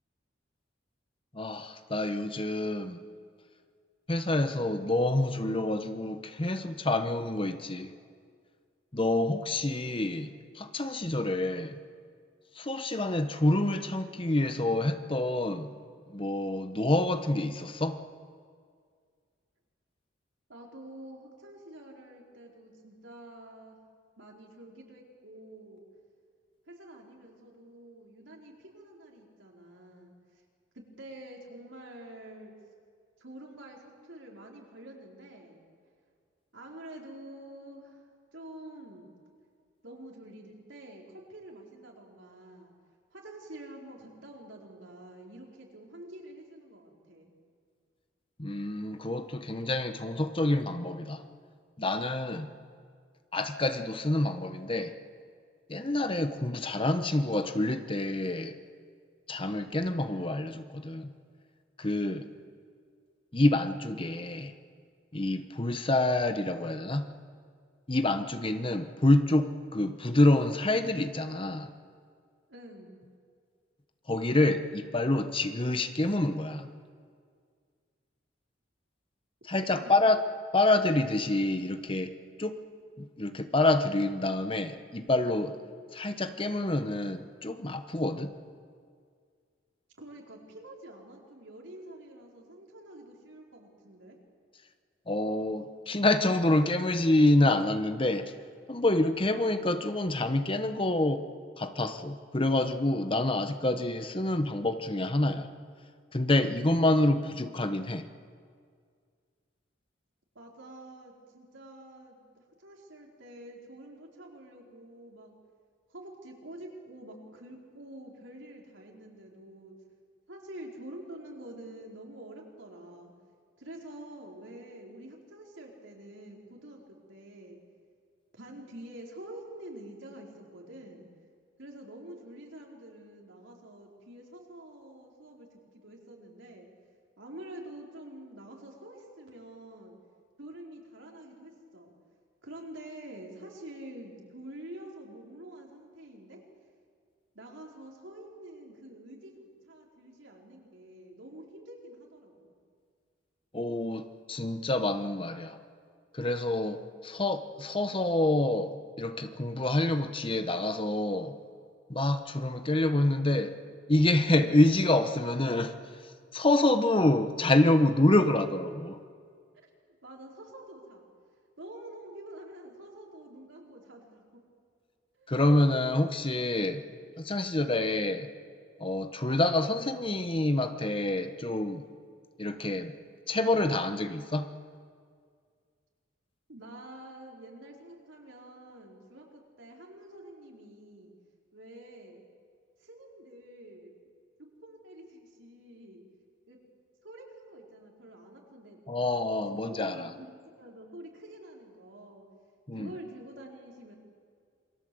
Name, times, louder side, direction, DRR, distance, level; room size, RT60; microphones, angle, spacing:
voice 1, 1.3-3.0 4.1-7.9 8.9-11.8 12.6-15.7 16.1-18.0 48.4-51.2 51.8-52.5 53.3-54.9 55.7-58.6 59.3-61.1 61.8-62.2 63.3-64.5 65.1-67.1 67.9-71.7 74.1-76.7 79.5-80.2 80.5-82.6 83.0-85.5 85.9-88.3 95.1-98.3 98.7-101.2 101.6-105.5 106.1-108.1 153.5-155.6 156.1-161.4 161.9-163.5 163.9-165.8 166.3-169.0 175.3-176.8 177.2-178.3 178.8-181.8 182.4-182.9 183.3-184.5 198.9-200.1 202.7-202.9, left 2 dB, 30° left, 9 dB, 1.1 m, -27 dB
voice 2, 20.5-23.8 24.2-25.8 26.7-30.1 30.7-32.5 33.2-35.6 36.5-38.0 38.3-39.0 39.8-42.7 43.1-47.3 72.5-73.0 79.7-80.0 90.0-94.2 110.3-115.3 115.9-119.7 120.3-123.1 123.6-127.6 128.3-131.1 131.6-136.7 137.2-140.0 140.4-141.9 142.4-146.4 147.3-152.6 168.0-168.3 169.8-171.1 171.6-174.4 175.1-175.4 186.5-191.1 191.5-192.2 192.8-193.9 194.4-196.0 196.5-196.6 197.0-199.1 199.5-200.3 200.6-202.3 202.8-203.9, right 1 dB, 90° right, -1 dB, 4.6 m, -47 dB
27.5 x 22.5 x 7.9 m, 2.1 s
head